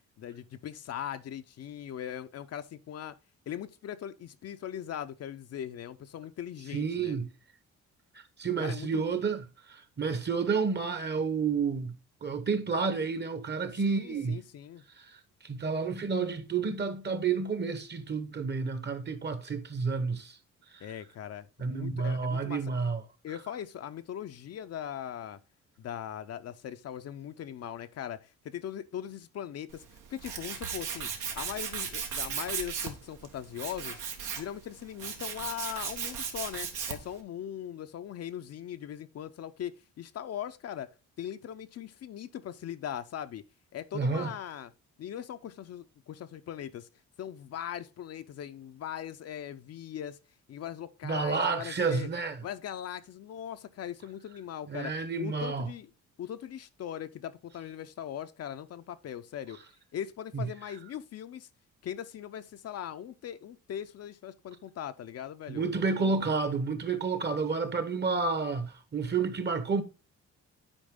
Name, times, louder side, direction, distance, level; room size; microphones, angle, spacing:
voice 1, 0.2-3.2 3.5-7.2 8.6-9.0 13.7-14.8 20.8-22.6 23.2-25.4 25.8-29.8 30.1-31.1 31.3-34.0 34.4-40.9 41.2-43.4 43.7-44.7 45.0-46.9 47.2-50.2 50.5-52.1 52.4-55.9 56.2-59.6 59.9-61.5 61.8-66.3, left 10 dB, 55° left, 0.6 m, -40 dB
voice 2, 6.7-7.3 8.4-11.9 12.2-14.4 15.1-15.2 15.4-20.4 20.7-20.8 21.6-23.0 43.9-44.3 51.0-52.4 54.7-55.7 60.3-60.5 65.5-69.8, right 4 dB, 35° right, 1.0 m, -30 dB
Tools, 29.7-37.2, right 7 dB, 85° right, 1.4 m, -37 dB
8.9 x 4.6 x 3.6 m
cardioid pair, 90°, 30 cm